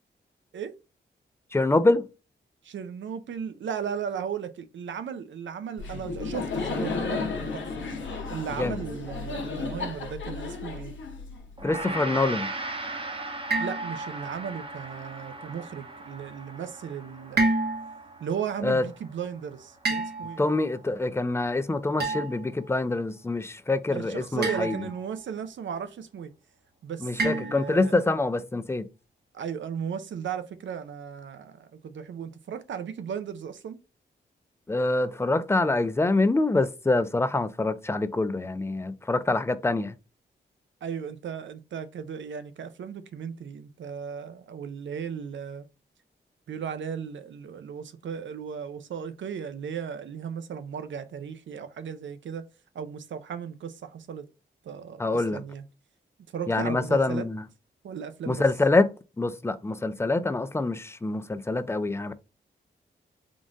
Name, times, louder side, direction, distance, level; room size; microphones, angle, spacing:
voice 1, 1.5-2.0 8.6-8.8 11.6-12.5 18.6-18.8 20.4-24.8 27.0-28.9 34.7-39.9 55.0-55.4 56.5-57.4 58.3-58.9 59.2-62.1, left 2 dB, 15° left, 0.5 m, -25 dB
voice 2, 2.6-7.6 8.3-10.9 13.6-17.5 18.2-20.4 23.9-26.3 26.8-28.0 29.3-33.8 40.8-45.7 46.5-52.4 52.7-54.2 54.6-55.6 56.3-57.3 57.8-58.4, right 7 dB, 70° right, 0.6 m, -36 dB
Laughter, 5.8-11.6, left 4 dB, 75° left, 1.1 m, -33 dB
Gong, 11.6-21.0, right 2 dB, 30° right, 1.0 m, -38 dB
sound 1, 13.5-14.4 17.4-18.1 19.9-20.6 22.0-22.5 24.4-25.1 27.2-27.9, right 2 dB, 55° right, 1.0 m, -29 dB
3.8 x 2.5 x 3.5 m
cardioid pair, 50°, 20 cm